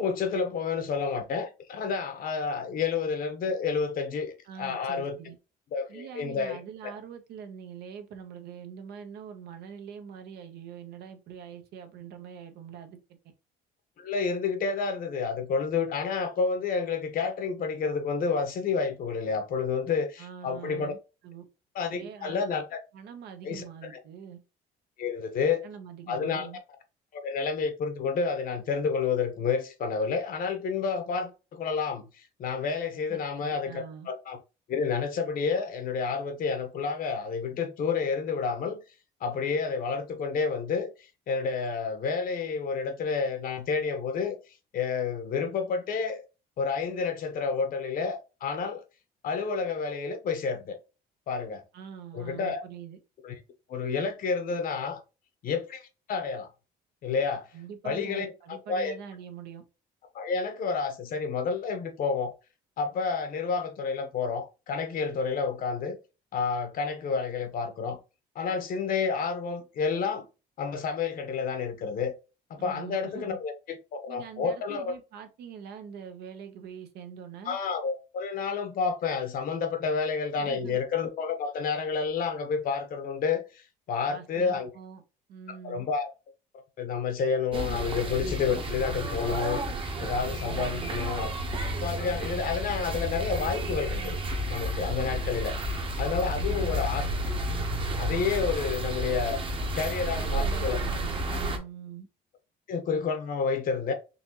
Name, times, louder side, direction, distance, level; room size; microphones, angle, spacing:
voice 1, 0.0-5.2 5.7-6.6 14.0-20.9 21.7-22.8 23.4-23.7 25.0-25.6 26.1-26.5 27.1-34.4 34.7-38.8 39.2-40.9 41.3-44.4 44.7-46.2 46.6-48.8 49.2-50.8 51.3-51.6 52.1-52.6 53.2-53.3 53.7-55.0 55.4-56.5 57.0-57.5 57.8-58.9 60.1-62.3 62.8-66.0 66.3-68.0 68.3-70.3 70.6-72.1 72.5-73.5 73.9-74.9 77.5-84.7 85.6-86.1 86.8-89.7 90.0-91.3 91.8-94.2 94.5-97.0 98.0-99.4 99.7-100.8 102.7-103.9, left 5 dB, 55° left, 0.9 m, -30 dB
voice 2, 4.5-5.4 5.9-13.0 20.2-21.0 21.2-21.5 21.9-22.5 22.9-24.4 25.6-26.6 33.1-34.1 51.7-53.0 57.5-59.6 72.6-73.4 74.1-77.6 80.4-80.8 84.1-85.0 85.3-85.9 90.5-90.9 96.5-96.9 100.2-102.1, right 7 dB, 75° right, 0.8 m, -44 dB
sound 1, 87.5-101.6, right 1 dB, 30° right, 0.9 m, -31 dB
4.0 x 2.9 x 2.9 m
cardioid pair, 110°, 17 cm